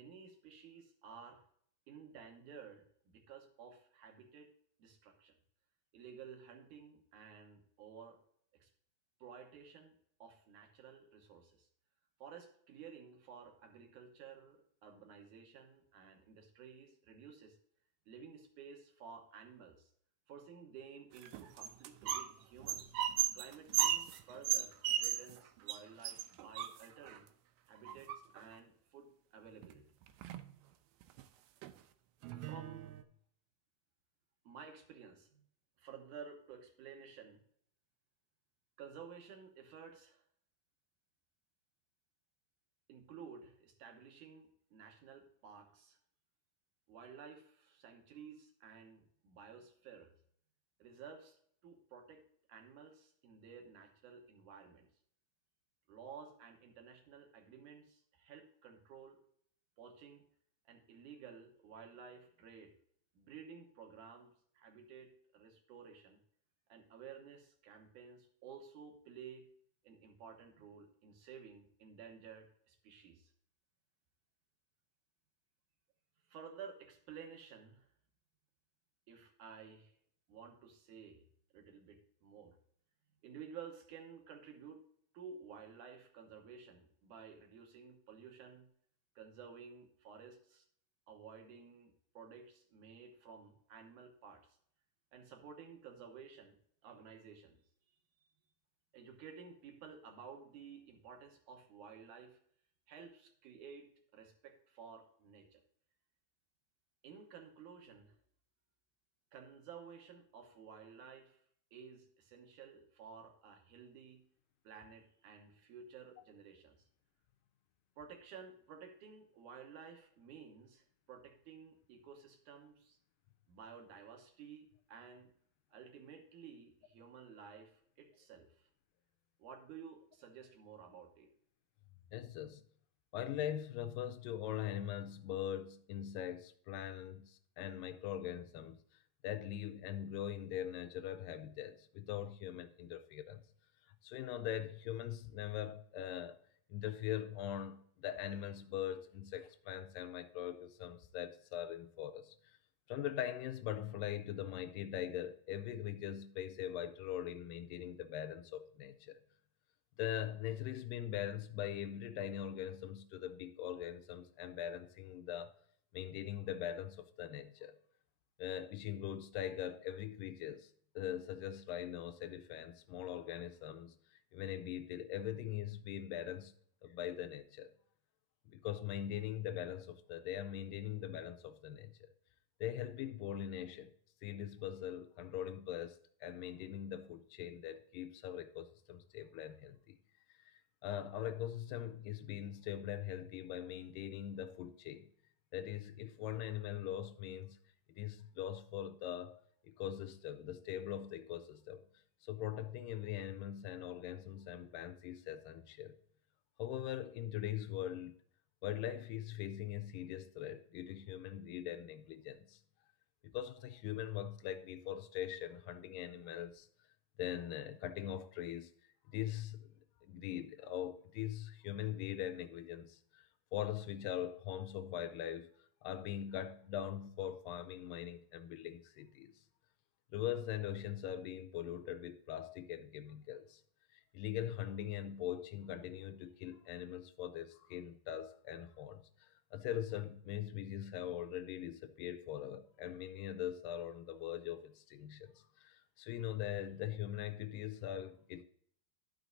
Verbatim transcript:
Many species are endangered because of habitat destruction, illegal hunting, and over exploitation of natural resources. Forest clearing for agriculture, urbanization, and industries reduces living space for animals, forcing them into conflict with humans. Climate change further threatens wildlife by altering habitats and food availability. From my experience, further to explanation, conservation efforts include establishing national parks, wildlife sanctuaries, and biospheres reserves to protect animals in their natural environments. Laws and international agreements help control poaching and illegal wildlife trade. Breeding programs, habitat restoration, and awareness campaigns also play an important role in saving endangered species. Further explanation, if I want to say a little bit more, individuals can contribute to wildlife conservation by reducing pollution, conserving forests, avoiding products made from animal parts, and supporting conservation organizations. Educating people about the importance of wildlife helps create respect for nature. In conclusion, conservation of wildlife is essential for a healthy planet and future generations. Protection Protecting wildlife means protecting ecosystems, biodiversity, and ultimately human life itself. What do you suggest more about it? Yes, yes. Wildlife refers to all animals, birds, insects, plants, and microorganisms that live and grow in their natural habitats without human interference. So we know that humans never uh, interfere on the animals, birds, insects, plants, and microorganisms that are in forest. From the tiniest butterfly to the mighty tiger, every creature plays a vital role in maintaining the balance of nature. The nature is being balanced by every tiny organisms to the big organisms and balancing the maintaining the balance of the nature, uh, which includes tiger, every creatures uh, such as rhinos, elephants, small organisms, even a beetle. Everything is being balanced by the nature because maintaining the balance of the they are maintaining the balance of the nature. They help in pollination, seed dispersal, controlling pests, and maintaining the food chain that keeps our ecosystem stable and healthy. Uh, our ecosystem is being stable and healthy by maintaining the food chain. That is, if one animal lost means it is lost for the ecosystem, the stable of the ecosystem. So protecting every animals and organisms and plants is essential. However, in today's world, wildlife is facing a serious threat due to human greed and negligence. Because of the human works like deforestation, hunting animals, then uh, cutting off trees, it is greed, or it is human greed and negligence. Forests, which are homes of wildlife, are being cut down for farming, mining, and building cities. Rivers and oceans are being polluted with plastic and chemicals. Illegal hunting and poaching continue to kill animals for their skin, tusks, and horns. As a result, many species have already disappeared forever, and many others are on the verge of extinction. So we know that the human activities are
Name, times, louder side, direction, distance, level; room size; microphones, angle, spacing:
voice 1, 0.0-1.4 1.9-4.5 4.8-5.3 5.9-8.2 8.5-8.7 9.2-9.9 10.2-11.7 12.2-17.6 18.1-19.9 20.3-27.3 27.7-29.9 32.3-33.0 34.4-35.4 35.8-37.4 38.8-40.2 42.9-46.0 46.9-50.1 50.8-54.9 55.9-59.2 59.8-60.3 60.7-62.7 63.2-66.2 66.7-69.5 69.8-73.3 76.3-77.9 79.1-79.9 80.3-81.3 81.5-82.6 83.2-84.8 85.1-88.7 89.2-90.7 91.1-94.6 95.1-97.6 98.9-102.4 102.9-105.6 107.0-108.2 109.3-111.4 111.7-114.2 114.6-116.9 118.0-123.0 123.5-125.3 125.7-128.7 129.4-131.3, right 6 dB, 70° right, 2.1 m, -54 dB
sound 1, 21.2-22.3 22.6-25.4 25.7-25.8 26.0-27.2 27.9-28.5 29.6-29.7 30.0-30.5 31.0-31.2 31.6-31.7 32.2-33.0, right 12 dB, 90° right, 2.6 m, -36 dB
voice 2, 132.1-132.6 133.1-138.8 139.2-143.4 144.0-146.4 146.7-152.4 152.9-159.2 160.0-165.5 165.9-167.7 168.4-174.0 174.3-176.5 176.8-177.7 178.5-182.1 182.6-183.9 184.2-190.0 190.5-190.6 190.8-195.1 195.5-197.6 197.9-199.4 199.7-201.9 202.2-206.0 206.6-208.1 208.6-212.6 213.2-216.7 217.2-218.7 219.1-219.7 220.0-223.3 223.5-225.5 225.8-229.3 230.1-233.6 233.9-245.3 245.6-248.4, left 11 dB, 90° left, 1.9 m, -41 dB
13.0 x 6.1 x 2.6 m
omnidirectional pair, 4.4 m